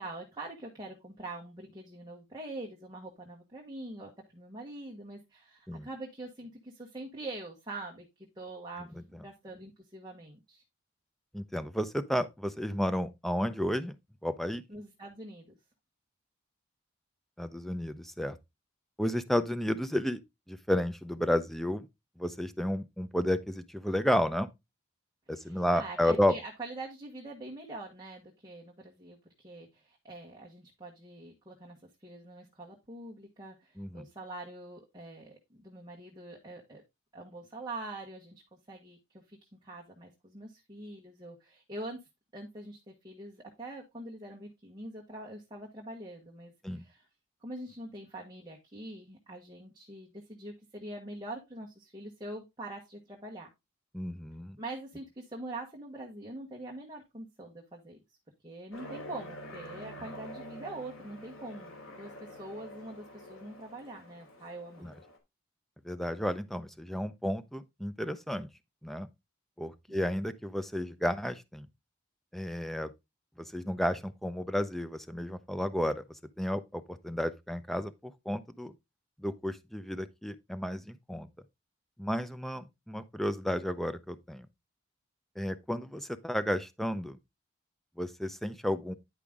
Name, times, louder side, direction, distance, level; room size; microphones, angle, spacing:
voice 1, 0.0-10.6 14.7-15.5 25.3-36.8 37.1-42.0 42.3-47.1 47.4-53.5 54.6-58.2 58.4-64.9 69.9-70.2, right 2 dB, 20° right, 1.2 m, -44 dB
voice 2, 11.3-14.0 14.2-14.6 17.4-18.4 19.0-20.2 20.5-21.9 22.2-24.5 25.3-26.3 33.8-34.0 46.6-46.8 53.9-54.6 64.8-64.9 65.8-68.5 68.8-69.1 69.6-71.7 72.3-72.9 73.4-78.7 79.2-81.3 82.0-84.5 85.4-87.2 88.0-88.9, equal, ahead, 0.5 m, -32 dB
Aircraft, 58.7-65.2, equal, 85° left, 2.7 m, -47 dB
10.0 x 4.9 x 3.5 m
head